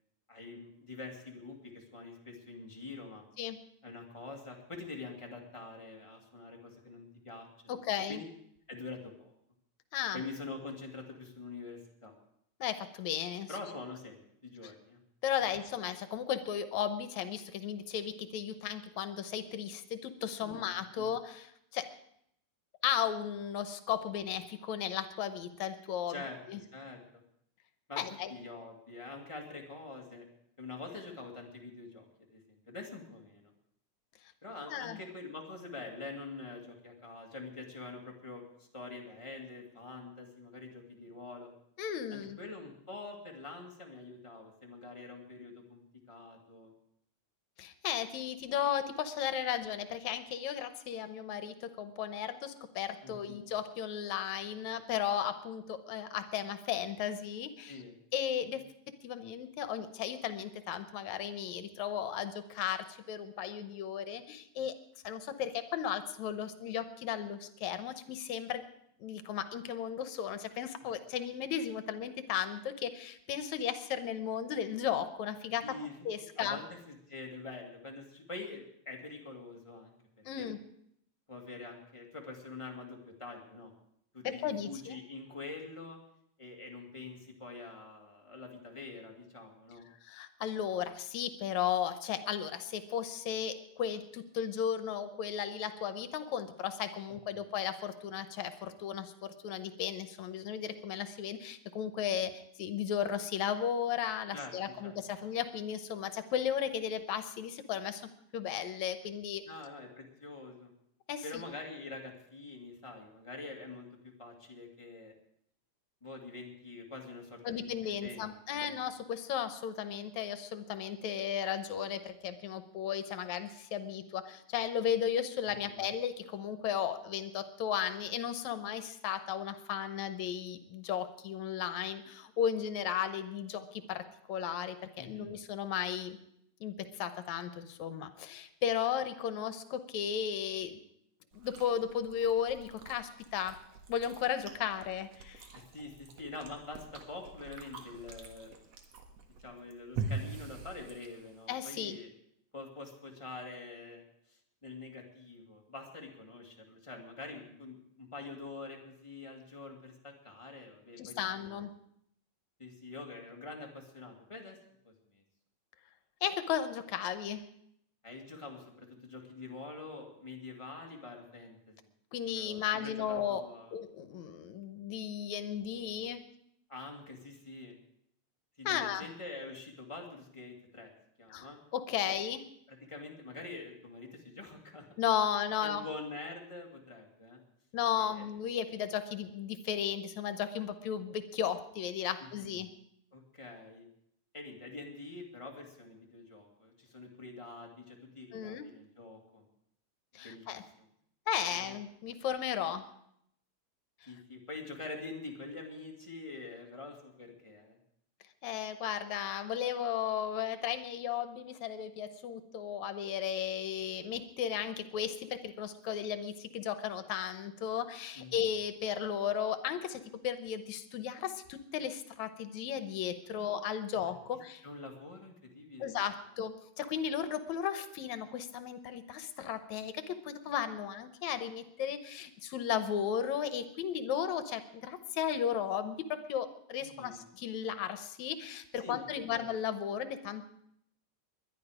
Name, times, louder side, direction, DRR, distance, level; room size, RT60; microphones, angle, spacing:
voice 1, 0.3-3.3 3.8-7.8 8.1-8.3 8.7-9.3 10.1-12.1 13.5-15.0 15.4-15.5 20.4-20.6 20.9-21.1 26.1-27.2 27.9-30.3 30.6-33.5 34.4-41.5 42.1-46.7 53.0-53.5 57.7-57.9 75.6-76.1 76.4-80.5 81.3-83.7 84.1-86.0 86.4-89.9 97.3-97.4 104.3-105.0 109.5-110.7 111.2-113.9 114.2-115.1 116.0-118.8 125.6-125.8 135.0-135.3 145.5-148.5 149.4-152.1 152.5-154.0 154.3-161.6 162.6-164.6 164.8-165.2 168.0-171.7 172.3-173.7 176.7-177.7 178.6-180.9 181.2-181.6 182.0-182.2 182.7-184.9 185.6-187.4 188.0-188.2 192.2-192.6 193.1-193.8 194.3-199.4 200.1-200.8 201.5-201.8 204.0-207.8 218.1-218.5 223.3-223.6 224.6-226.0 236.8-237.2 238.8-239.5, left 3 dB, 10° left, 0 dB, 1.8 m, -46 dB
voice 2, 7.7-8.2 9.9-10.2 12.6-13.5 15.2-21.9 22.8-26.2 26.5-26.6 28.0-28.3 34.7-35.0 41.8-42.4 47.6-57.8 58.1-58.6 59.0-64.7 65.0-68.6 69.0-75.6 76.1-76.6 80.3-80.6 84.2-85.0 90.0-108.0 108.3-109.4 111.1-111.4 117.5-136.2 136.6-140.8 141.3-143.6 143.9-145.4 151.5-152.0 161.0-161.7 166.2-167.4 172.1-173.4 173.7-176.2 178.7-179.1 181.3-181.5 181.7-182.4 185.0-185.9 187.7-192.7 198.3-198.7 200.1-200.6 201.3-202.9 208.4-224.6 225.8-240.4, left 9 dB, 80° left, 10 dB, 2.3 m, -35 dB
Chewing mastication, 141.3-151.5, right 3 dB, 60° right, 2.6 m, -44 dB
21.0 x 11.5 x 5.0 m, 0.72 s
omnidirectional pair, 3.4 m